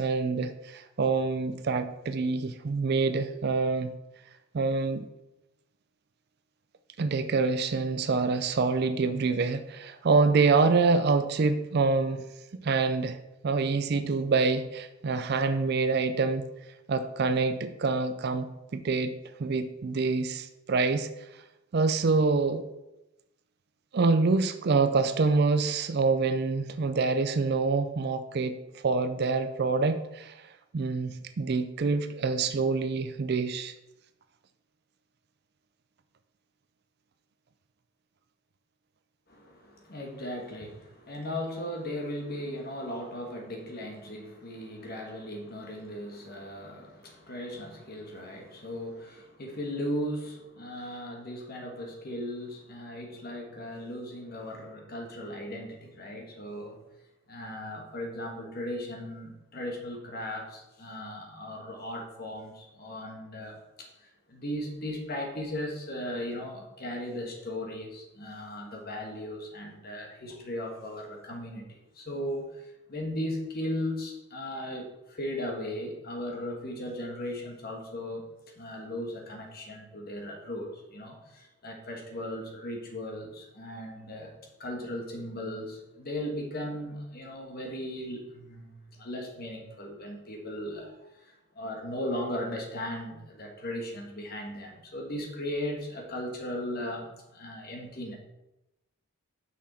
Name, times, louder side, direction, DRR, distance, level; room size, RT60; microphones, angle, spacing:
voice 1, 0.0-3.9 4.5-5.1 7.0-12.2 12.5-13.2 13.4-16.4 16.9-21.1 21.7-22.6 23.9-30.4 30.7-33.7, right 4 dB, 45° right, 10 dB, 0.4 m, -26 dB
voice 2, 39.3-56.8 57.3-78.2 78.5-84.3 84.6-98.1, left 1 dB, 45° left, 1 dB, 1.4 m, -37 dB
6.2 x 6.1 x 4.1 m, 0.93 s
head